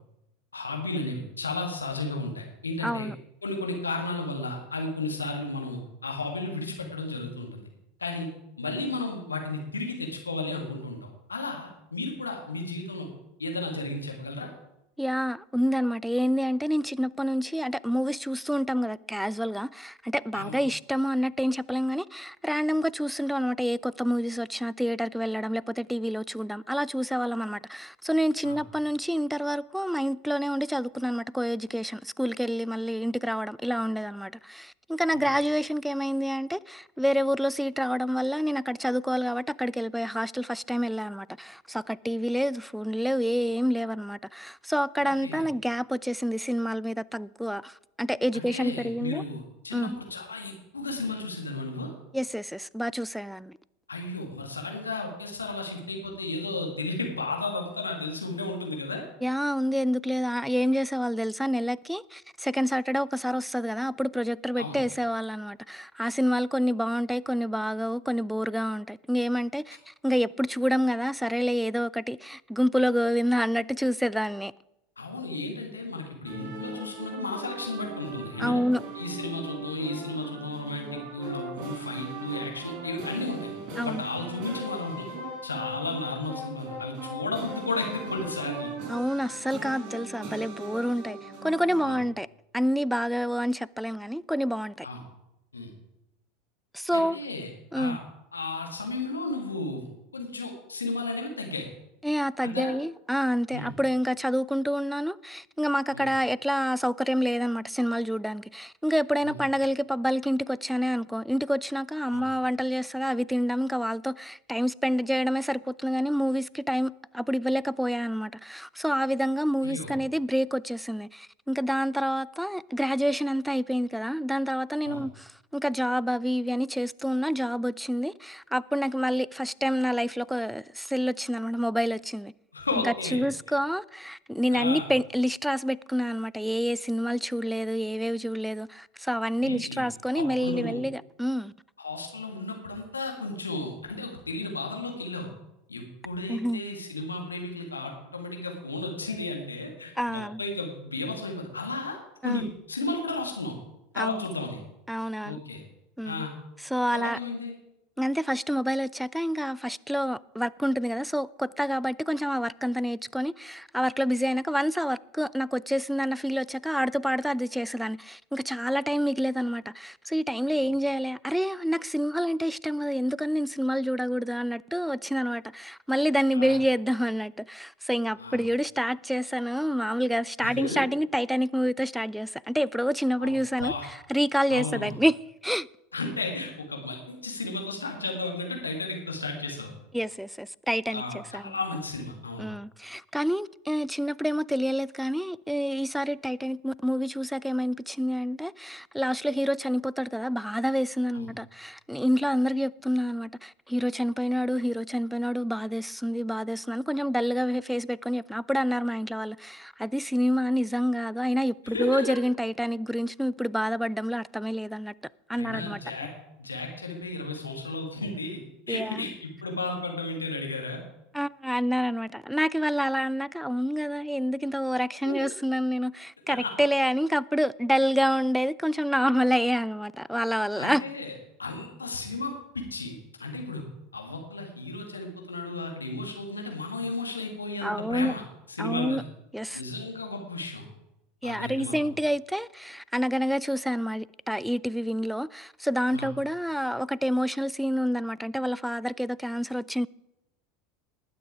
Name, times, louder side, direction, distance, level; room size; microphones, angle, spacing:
voice 1, 0.5-3.1 3.4-7.7 8.0-8.3 8.6-13.1 13.4-14.5 20.3-20.6 28.4-28.6 35.1-35.2 45.2-45.4 48.3-51.9 53.9-59.0 64.6-64.8 75.0-78.6 79.0-83.5 83.8-85.1 85.4-88.7 91.8-92.0 94.8-95.0 95.5-95.7 96.9-97.5 97.8-98.0 98.3-99.9 100.1-101.7 102.4-102.8 103.5-103.7 105.9-106.0 109.2-109.4 112.1-112.2 119.6-120.0 124.8-125.0 132.5-133.2 134.5-134.9 139.4-139.8 140.1-140.8 141.8-145.3 145.7-152.0 152.2-153.6 153.9-154.6 155.2-155.6 156.0-156.3 156.9-157.5 176.3-176.6 178.2-178.4 180.4-180.8 183.2-183.3 183.6-183.9 184.5-185.0 185.9-189.7 190.9-192.5 201.1-201.3 211.6-212.0 215.4-216.1 216.4-218.4 218.7-220.8 225.0-225.1 226.4-226.5 230.6-231.1 231.4-233.6 233.9-238.2 238.5-239.1 239.5-240.7 241.2-241.9 245.9-246.1, left 3 dB, 80° left, 2.0 m, -33 dB
voice 2, 2.8-3.1 15.0-49.2 49.7-50.0 52.1-53.6 59.2-74.5 78.4-78.8 83.8-84.0 88.9-92.3 92.5-94.9 96.7-97.2 97.7-98.0 102.0-132.3 132.8-141.5 146.3-146.6 150.0-150.4 152.2-152.5 153.9-154.2 154.9-155.4 156.0-156.3 156.7-157.2 158.0-185.1 185.4-185.7 189.9-191.5 192.4-214.9 215.3-215.8 218.7-219.1 221.1-230.8 237.6-238.1 238.6-239.0 239.3-239.6 241.2-249.9, equal, ahead, 0.3 m, -28 dB
sound 1, 76.2-92.0, right 3 dB, 45° right, 4.1 m, -39 dB
19.5 x 6.7 x 4.9 m
figure-of-eight pair, 80°, 0 cm